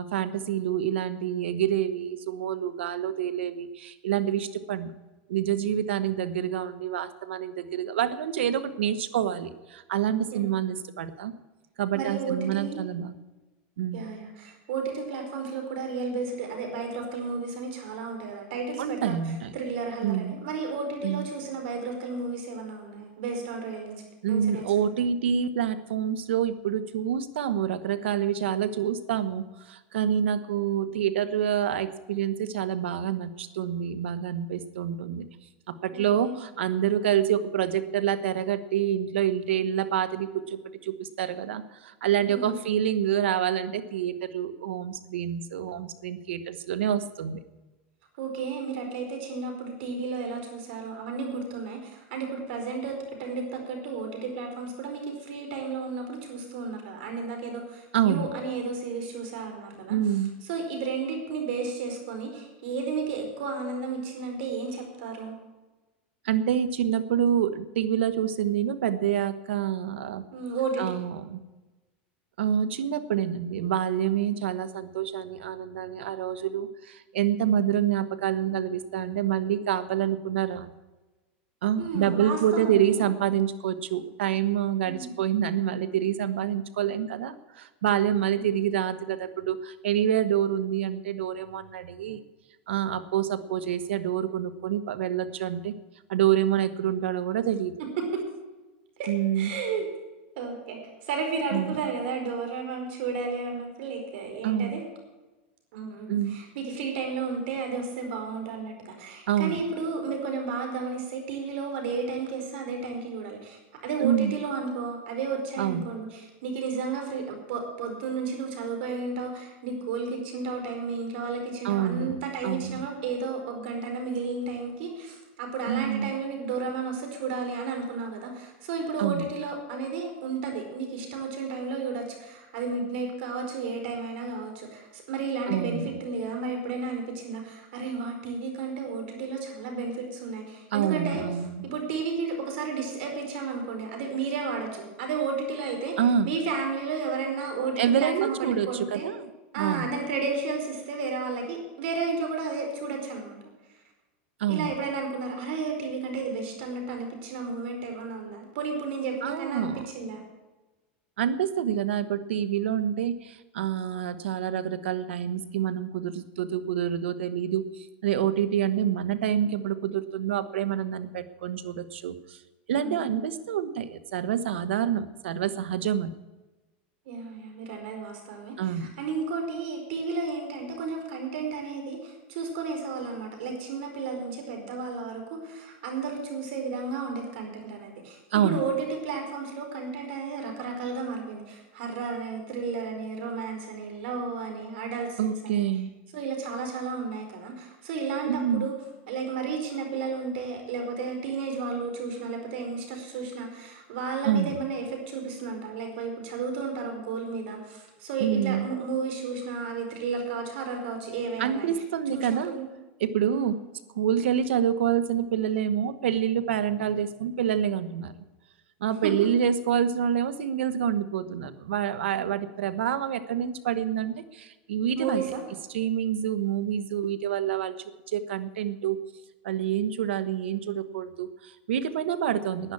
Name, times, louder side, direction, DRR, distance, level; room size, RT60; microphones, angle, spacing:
voice 1, 0.0-4.9 5.3-11.3 11.8-13.1 13.8-14.0 18.8-19.5 20.0-20.3 21.0-21.3 24.2-35.2 35.7-47.4 57.9-58.3 59.9-60.3 66.2-70.3 70.8-71.4 72.4-80.7 81.6-92.2 92.7-95.7 96.1-97.7 99.1-99.5 101.5-101.8 104.4-104.8 106.1-106.4 109.3-109.6 114.0-114.4 115.6-115.9 121.6-122.2 122.4-122.9 125.7-126.2 129.0-129.3 135.5-135.9 140.7-141.7 146.0-146.3 147.8-149.9 154.4-154.7 159.2-159.8 161.2-172.4 172.7-176.1 178.6-178.9 188.3-188.6 195.2-195.9 198.3-198.7 204.2-204.6 208.2-208.7 211.4-212.6 213.0-213.6 213.9-218.1 218.8-225.3 225.7-227.7 228.1-229.0 229.4-232.7, right 9 dB, 90° right, 13 dB, 1.1 m, -27 dB
voice 2, 11.9-12.9 13.9-19.2 19.5-24.0 24.3-24.7 35.9-36.4 42.3-42.6 48.2-60.0 60.5-65.4 70.3-70.8 81.8-83.1 84.8-85.1 88.3-88.5 98.0-98.2 99.0-99.1 99.4-99.9 100.4-104.8 105.7-141.2 141.6-145.9 146.2-149.1 149.5-153.5 154.5-160.2 172.8-173.0 177.1-195.6 196.1-198.7 199.1-211.7 212.1-212.7 213.3-213.5 219.0-219.1 222.1-222.2 224.9-225.4, right 5 dB, 70° right, 4 dB, 4.7 m, -33 dB
11.5 x 10.0 x 8.5 m, 1.1 s
supercardioid pair, 115°, 6 cm